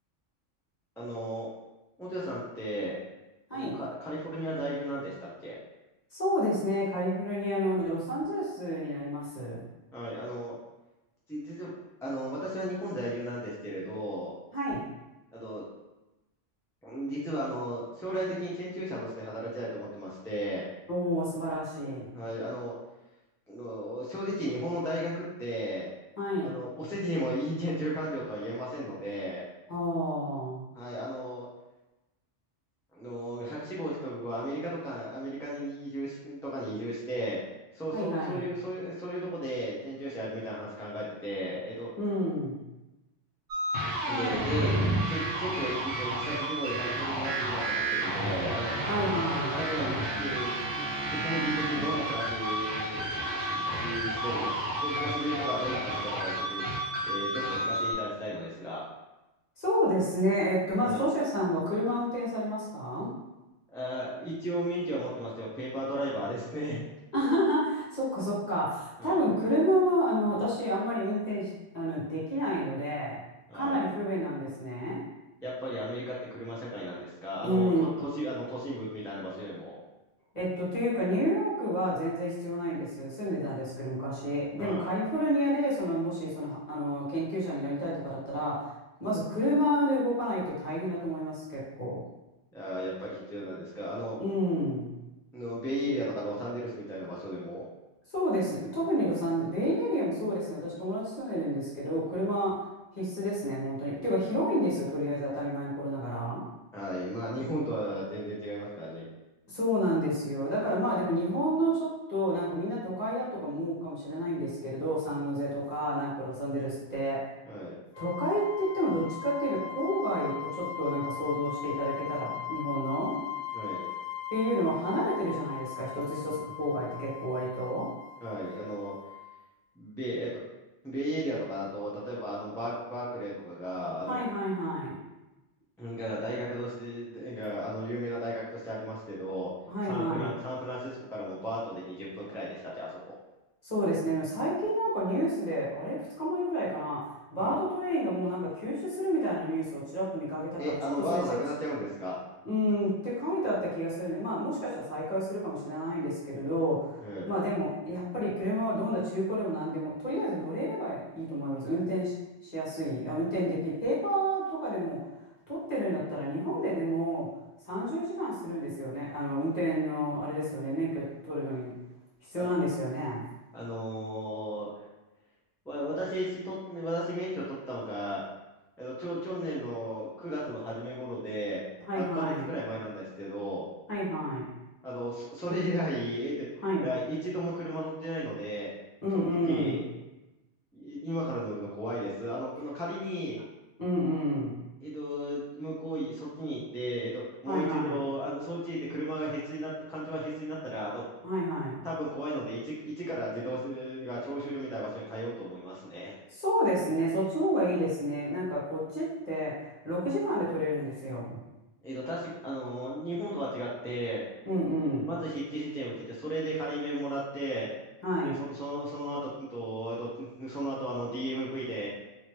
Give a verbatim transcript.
あの、本谷さんって、こはい。こカ、カリフォルニア在住なんでしたっけ？そうですね。カリフォルニアのロサンゼルスになります。はい、あの、じ実は、あの、私は日本在住なんですけれど、はい。あの、ん実は、あの、将来的に研究者として働きたいと思ってまして、おー、素晴らしい。はい、あの、あの正直日本の大学って、はい。あの、お世辞にもいい研究環境とは言えませんので、あー、はい、あの、あの博士号を取得後、アメリカとか、アメリカに移住し、とかに移住して、そうはいそう、そういう、はい。そういう、そういうとこで研究者やるみたいな話考えてて、えっと、うん。で、で、ちょ、ちょっとい行き先希望でカリフォルニアって今と思ってるんで、あの、はいはい。あなたの理系、世界理的にどんな暮らししてる、で、暮らしてるとかどんな感じかとかちょっと、えーちょっと聞かせていただきたいのですが、そうですね。えっと、まず、はい。トシヤさんは車を運転されますか？あー、一応免許は持ってますよ。ペーパードライバーですね。あははそっかそっか。はい。多分、車は、あの、私、あんまり運転し、あの、できないので、かはい。なり不便なんですね。やっぱりアメリカって車社会なんですか？あの、と、うん。都市、あの、都心部みたいな場所よりも。えっと、というか、ニューヨークは全然必要ないんです。住んでたんですけど、昔。でも、はい。カリフォルニアで、その、もし、その、あの、研究者になりたいとかだったら、まず車で動かないと大変だと思います、結構。あー、やっぱり必要なんですか？あの、うん。の、ベイエリアとかロサンゼルスみたいな場所でも。そうです。特にロサン、ベイエリアもそうですね。私、友達住んでるんですけど、車必須ですね、本当に。ていうか、広いんですよ、とりあえず当たり前の頃ながら。はい。まあ、日本とは全然違いますからね。そうなんですよ。だからまあでも日本のちょっとなんかみんな都会だとか思うかもしれないんですけれど、サンノゼとかなんかロサンゼルスってはい。都会って言ってもどっちかっていうと郊外をちょっとなんか想像していただけたら日本のはい。っていうのは離れてるじゃないですか。一つ一つが郊外って結構割と。はい。あの、ベイ、えっと、ベイエリアとかだと、例えば、あの、バー、バークレーとかが、あの、はいはいはい。が大学として、が、あの、有名な大学としてありますけど、はいサンフラン、はい。サンフランシスコからもバートでにじゅっぷんくらいでしたっけ、あそこ。そうですね。最近なんかニュースで、あれ、ふつかまえぐらいかな、バードうん。トレインがもうなんか休止するみたいなニュースをちらっと見かけたかえ、ら、ちょあの、っとそバートなくなっれ説ちゃうんですか？うーんって書いてあった気がするんで、まあもしかしたら再開するかもしれないんですけれど、はい。まあでも、やっぱり車はどんな中古でも何でも、とりあえず乗れればいいと思います。運転し、しやすい、あ運転できる。ペーパーとかでも取ってるんだったら、日本ででもさんじゅうじかんするんですよね。あの、運転の、あれですよね、免許取るのに必要あ、なんですよね。あのーわ私と、私免許取ったのが、あの、ちょ、去年のくがつの初め頃で、はい8ヶ月くはい。らい前なんですけど、はいはい。あの、そ、それ以来、えっと、はい。あ一度も車乗ってないので、正うんう直、ん。い今から乗るの怖いです。あの、この仮に、うんうん。えっと、向こうい、そっちに行って、えっと、もう一はいはい。度、あの、そっち行って車が必須になった、環境が必須になったら、あの、はいはい。多分怖いので、一、一から自動が教習所みたいな場所に通おうと思いますね。そうですね。そっちの方がいいですね。なんかこっちってろくじかんで取れるんですよ。えっと、確か、あの、日本とは違って、うんうん。まず筆記試験を受けて、それで仮免もらって、で、はい。そ、その、その後、うんと、えっとその後、あの、ディーエムブイ で、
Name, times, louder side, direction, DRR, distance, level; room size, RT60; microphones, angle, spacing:
voice 1, 1.0-1.5 2.0-3.0 3.5-5.6 9.9-10.6 11.3-11.7 12.0-14.3 15.3-15.6 16.8-20.6 22.1-22.7 23.5-25.9 26.4-29.4 30.7-31.5 32.9-37.4 37.7-41.9 44.1-48.7 49.5-56.7 57.0-58.8 60.8-61.0 63.7-66.8 69.0-69.2 73.5-73.8 75.4-77.7 78.1-79.8 84.6-84.9 92.5-94.2 95.3-97.7 106.7-109.1 117.4-117.8 123.5-123.8 128.2-128.9 129.8-130.4 130.8-134.2 135.8-139.5 139.9-143.1 147.4-147.6 150.6-152.2 157.0-157.3 172.4-172.5 173.5-174.7 175.7-178.2 178.8-181.6 181.9-183.7 184.8-186.5 186.8-188.7 189.1-189.9 190.7-193.4 194.8-201.0 201.8-206.1 211.8-214.2 214.8-217.7 218.2-221.9, equal, 5° left, -7 dB, 0.4 m, -35 dB
voice 2, 6.1-9.6 14.5-14.8 20.9-22.1 26.2-26.5 29.7-30.6 37.9-38.5 42.0-42.6 48.9-49.6 59.6-63.1 67.1-71.5 71.7-73.2 73.5-75.0 77.4-77.9 80.3-88.7 89.0-92.0 94.2-94.9 98.1-102.6 102.9-106.4 109.5-117.2 118.0-123.2 124.3-127.9 134.1-135.0 139.7-140.3 143.6-151.2 152.4-157.0 157.3-162.1 162.4-165.0 165.5-167.3 167.7-171.7 172.3-173.2 181.8-182.5 183.9-184.5 186.6-186.9 189.0-189.8 193.8-194.5 197.5-198.0 201.2-201.8 206.4-209.6 209.8-211.4 214.4-215.1 218.0-218.4, equal, 35° left, -7 dB, 1.2 m, -30 dB
sound 1, 43.5-57.9, right 1 dB, 55° right, 0.8 m, -31 dB
sound 2, 117.9-129.4, left 11 dB, 70° left, 0.9 m, -39 dB
3.0 x 2.7 x 3.0 m, 1.0 s
omnidirectional pair, 1.2 m